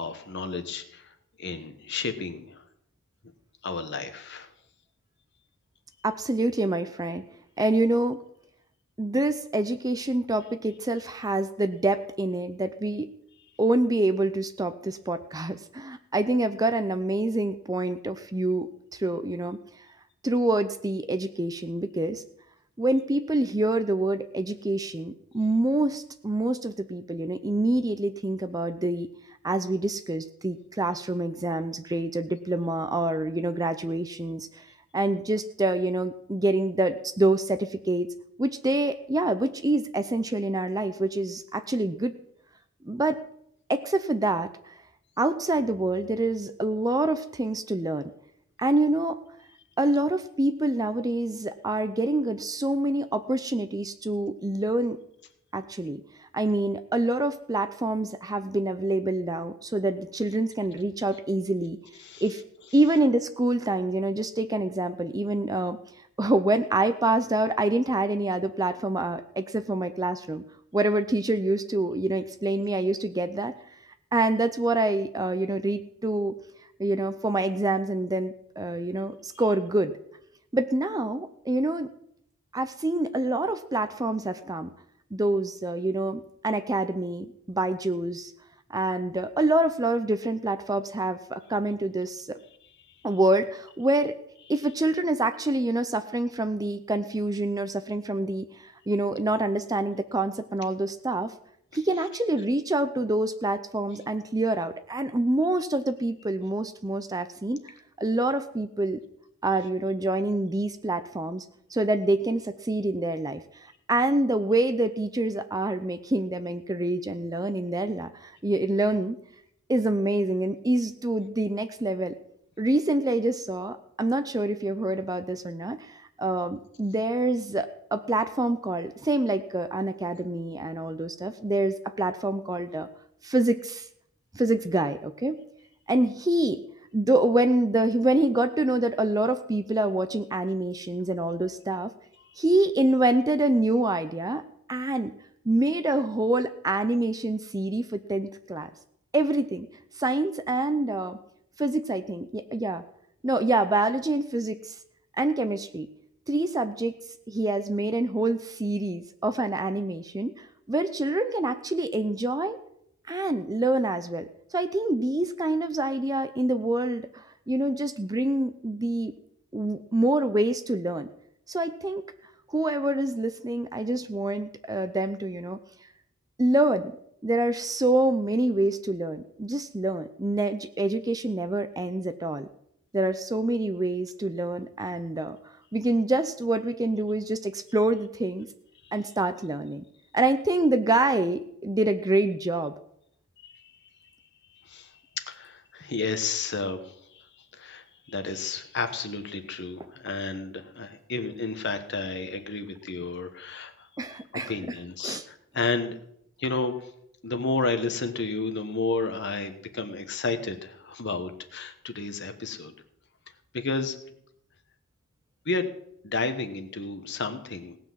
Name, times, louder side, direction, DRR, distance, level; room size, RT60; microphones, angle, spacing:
voice 1, 0.0-2.6 3.6-4.5 62.0-62.2 188.8-188.9 193.4-193.7 194.6-197.3 197.5-206.0 206.4-206.9 207.2-212.7 213.5-214.0 215.4-215.7 216.0-217.8, left 3 dB, 50° left, 9 dB, 1.1 m, -32 dB
voice 2, 6.0-7.2 7.6-8.2 9.0-13.1 13.6-19.9 20.2-22.2 22.8-29.1 29.4-34.7 34.9-38.1 38.4-42.1 42.8-43.2 43.7-44.8 45.2-48.1 48.6-49.2 49.8-55.0 55.5-61.8 62.2-62.4 62.7-65.8 66.2-70.4 70.7-73.5 74.1-76.3 76.8-79.9 80.5-81.9 82.5-84.7 85.1-88.3 88.7-92.4 93.0-94.2 94.5-101.3 101.7-109.0 109.4-119.2 119.7-122.1 122.6-132.9 133.2-133.9 134.3-135.4 135.9-136.6 136.9-141.9 142.4-144.4 144.7-145.1 145.4-148.7 149.1-149.7 149.9-151.2 151.6-152.8 153.2-154.8 155.2-155.9 156.3-157.0 157.3-162.6 163.1-164.3 164.5-169.1 169.5-171.1 171.5-172.0 172.5-175.6 176.4-176.9 177.2-182.5 182.9-185.4 185.7-188.5 188.9-189.8 190.1-192.7 204.0-204.8 205.0-205.2, right 2 dB, 15° right, 11 dB, 0.5 m, -26 dB
18.0 x 6.0 x 7.3 m, 0.73 s
head